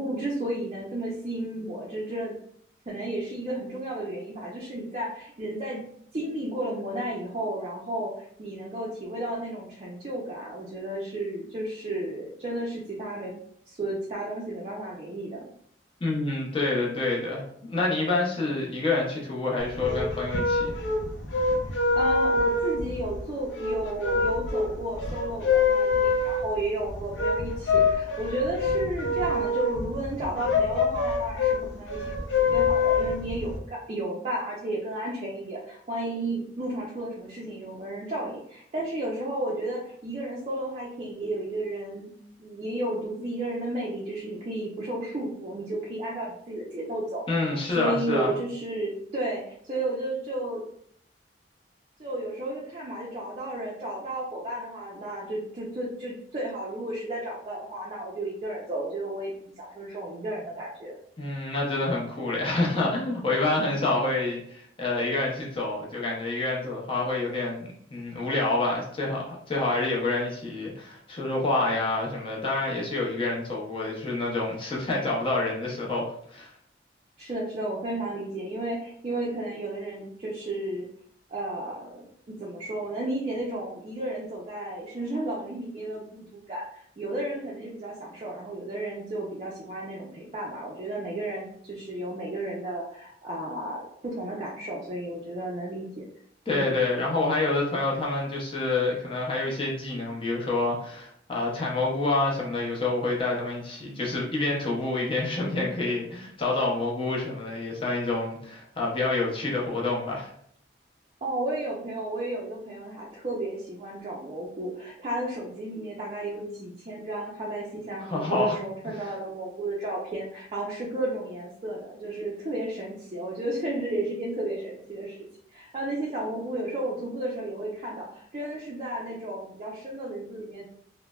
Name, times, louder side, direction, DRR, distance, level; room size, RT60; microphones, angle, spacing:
voice 1, 0.0-2.4 2.9-5.8 6.1-13.3 13.7-15.5 21.6-42.1 42.4-50.6 52.0-60.9 77.2-80.9 81.3-86.6 87.0-96.0 96.5-96.8 111.2-125.2 125.5-130.7, right 1 dB, 35° right, -4 dB, 0.4 m, -33 dB
voice 2, 16.0-20.7 47.3-48.3 61.2-76.5 96.5-110.3 118.0-118.6, left 2 dB, 30° left, -3 dB, 0.7 m, -27 dB
sound 1, 19.6-33.6, left 4 dB, 80° left, 0.5 m, -26 dB
3.1 x 2.1 x 2.3 m, 0.65 s
head